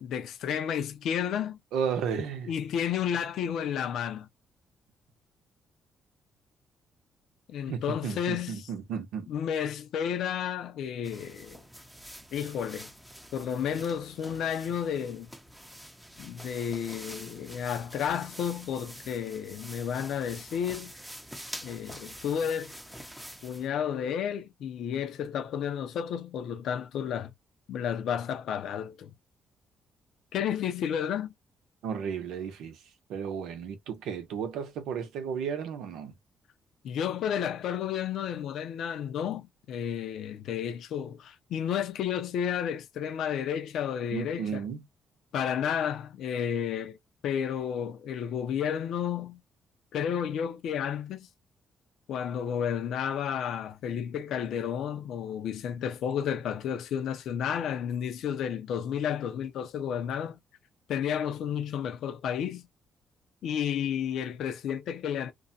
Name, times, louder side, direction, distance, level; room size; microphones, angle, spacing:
voice 1, 0.0-1.6 2.5-4.3 7.5-8.6 9.3-11.6 12.3-12.9 13.3-15.3 16.2-20.9 21.6-22.8 23.4-27.3 27.7-29.1 30.3-31.3 36.8-44.6 45.3-47.0 47.2-49.4 49.9-51.3 52.1-60.4 60.9-62.7 63.4-65.3, left 8 dB, 75° left, 0.7 m, -32 dB
voice 2, 1.7-2.5 7.7-9.3 31.8-32.8 33.1-36.1 44.1-44.8, right 7 dB, 85° right, 0.8 m, -33 dB
sound 1, 11.0-23.7, equal, 5° right, 0.7 m, -46 dB
2.6 x 2.2 x 2.6 m
cardioid pair, 90°, 0 cm